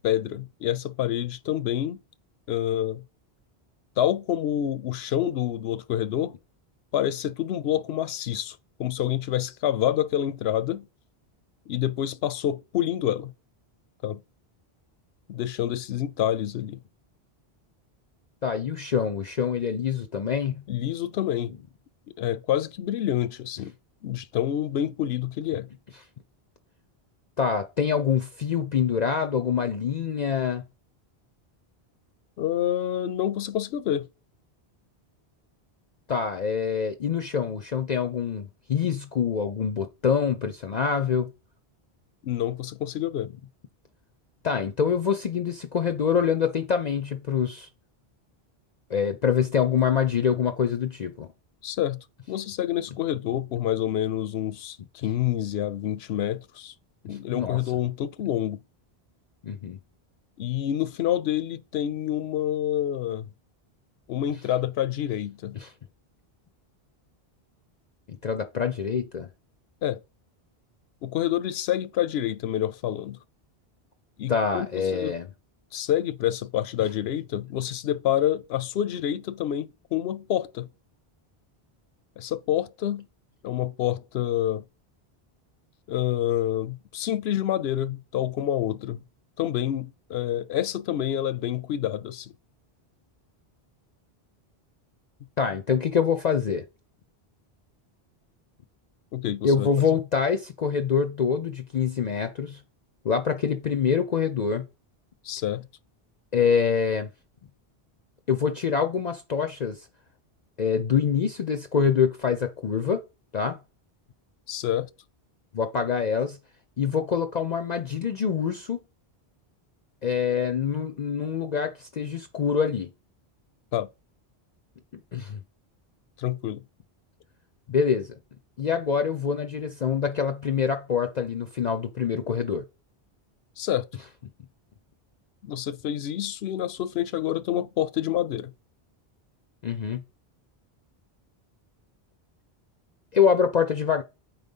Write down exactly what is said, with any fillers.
pedra. E essa parede também, ah, tal como o chão do, do outro corredor, parece ser tudo um bloco maciço, como se alguém tivesse cavado aquela entrada e depois passou polindo ela, tá? Deixando esses entalhes ali. Tá, e o chão? O chão ele é liso também? Liso também. É quase que brilhante, assim, de tão bem polido que ele é. Tá, tem algum fio pendurado, alguma linha? Ah, não que você consiga ver. Tá, é... e no chão? O chão tem algum risco, algum botão pressionável? Não que você consiga ver. Tá, então eu vou seguindo esse corredor olhando atentamente pros, é, para ver se tem alguma armadilha, alguma coisa do tipo. Certo. Você segue nesse corredor por mais ou menos uns quinze a vinte metros. Ele é um corredor Nossa. um tanto longo. Uhum. E no final dele tem uma, uma entrada para a direita. Entrada pra direita? É. O corredor ele segue para a direita, melhor falando. E Tá, quando você é. segue para essa parte da direita, você se depara à sua direita também com uma porta. Essa porta é uma porta ah, simples de madeira, tal como a outra. Também, eh, essa também ela é bem cuidada, assim. Tá, então o que que eu vou fazer? O que que você Eu vai vou fazer? voltar esse corredor todo de quinze metros, lá para aquele primeiro corredor. Certo. É, eu vou tirar algumas tochas, é, do início desse corredor que faz a curva, tá? Certo. Vou apagar elas e vou colocar uma armadilha de urso, é, num, num lugar que esteja escuro ali. Tá, tranquilo. Beleza. E agora eu vou na direção daquela primeira porta ali no final do primeiro corredor. Certo. Você fez isso e na sua frente agora tem uma porta de madeira. Uhum. Eu abro a porta devagar.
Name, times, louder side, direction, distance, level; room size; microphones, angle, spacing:
voice 1, 0.0-2.0 2.5-3.0 4.0-6.4 6.9-10.9 11.7-13.3 14.0-14.2 15.3-16.8 20.7-21.5 22.2-23.7 24.0-25.7 32.4-34.1 42.2-43.3 51.6-52.0 52.3-56.7 57.0-58.6 60.4-63.3 64.1-65.6 69.8-70.0 71.0-73.2 74.2-75.1 75.7-80.7 82.2-83.1 83.4-84.6 85.9-89.0 89.4-92.3 99.1-99.7 105.2-105.7 114.5-114.9 123.7-123.9 126.2-126.6 133.6-133.9 135.4-138.5, left 11 dB, 80° left, 0.8 m, -27 dB
voice 2, 18.4-20.6 27.4-30.6 36.1-41.3 44.4-47.7 48.9-51.3 57.3-57.6 59.4-59.8 65.6-65.7 68.1-69.3 74.3-75.3 95.4-96.6 99.4-102.6 103.0-104.6 106.3-107.1 108.3-109.8 110.6-113.0 113.3-113.6 115.5-116.4 116.8-118.8 120.0-122.9 125.1-125.4 127.7-128.1 128.6-132.6 139.6-140.0 143.1-144.0, left 7 dB, 50° left, 0.6 m, -25 dB
8.8 x 3.9 x 5.4 m
omnidirectional pair, 1.1 m